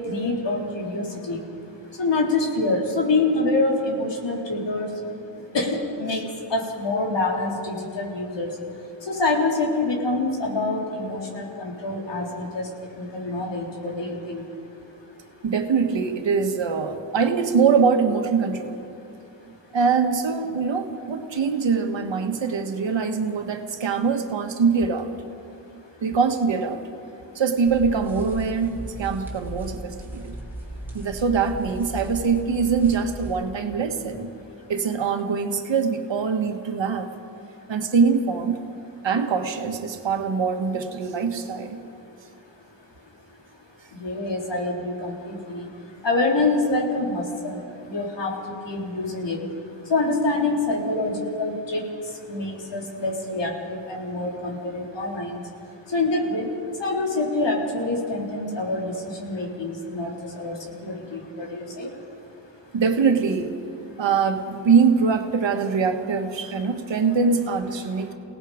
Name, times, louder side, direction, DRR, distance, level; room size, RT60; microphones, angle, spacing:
voice 1, 0.1-1.4 2.0-4.9 5.5-5.7 6.0-6.2 6.5-8.5 9.1-12.7 13.0-14.4 44.0-45.6 46.0-47.6 47.9-48.3 48.6-49.4 49.9-51.8 52.3-55.4 55.9-56.5 56.8-60.5 60.8-61.9, left 2 dB, 80° left, -1 dB, 4.1 m, -26 dB
voice 2, 15.4-18.8 19.7-25.1 26.0-26.8 27.3-30.3 30.9-34.3 34.7-37.1 37.7-38.6 39.0-41.8 62.7-63.5 64.0-68.1, right 5 dB, 85° right, 5 dB, 1.7 m, -23 dB
sound 1, 27.7-33.4, right 1 dB, 5° right, 3.4 m, -37 dB
29.5 x 18.0 x 5.1 m, 2.6 s
wide cardioid pair, 85°, 43 cm